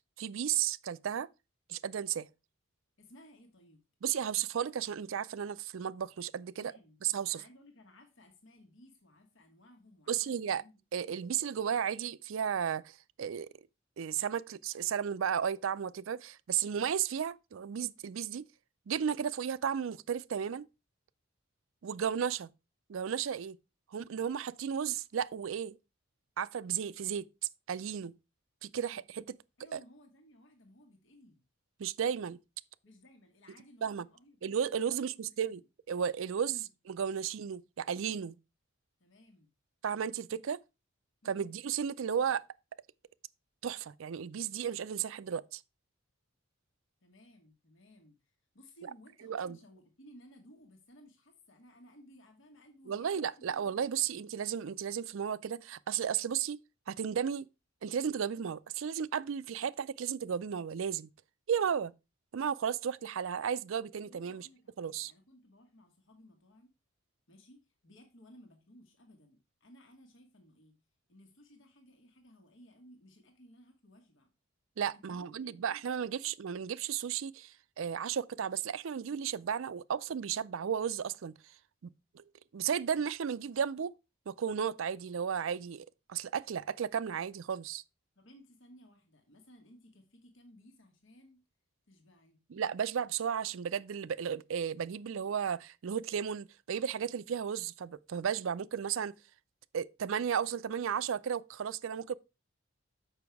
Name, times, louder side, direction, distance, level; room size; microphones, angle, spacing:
voice 1, 0.2-1.3 1.7-2.3 4.0-6.7 7.0-7.4 10.1-10.6 10.9-13.5 14.0-18.5 18.9-20.7 21.8-22.5 22.9-23.6 23.9-25.8 26.4-27.3 27.7-28.1 28.6-29.2 29.7-29.8 31.8-32.4 33.8-34.1 34.4-35.6 35.9-38.4 39.8-40.6 41.3-42.4 43.6-45.6 49.2-49.6 52.9-56.6 56.9-57.5 57.8-61.1 61.5-61.9 62.3-64.5 64.8-65.1 74.8-81.3 82.1-82.2 82.5-83.9 84.3-87.8 92.5-99.1 99.7-102.2, right 8 dB, 70° right, 0.4 m, -34 dB
voice 2, 3.0-3.8 6.5-10.7 11.0-11.2 28.7-29.0 29.6-31.4 32.8-35.6 36.4-36.7 39.0-39.5 41.2-41.5 47.0-54.1 63.9-66.7 67.3-70.8 71.1-74.3 74.9-76.3 88.1-91.4 91.9-92.4 98.9-99.0, left 1 dB, 65° left, 1.5 m, -59 dB
7.0 x 5.5 x 4.6 m
head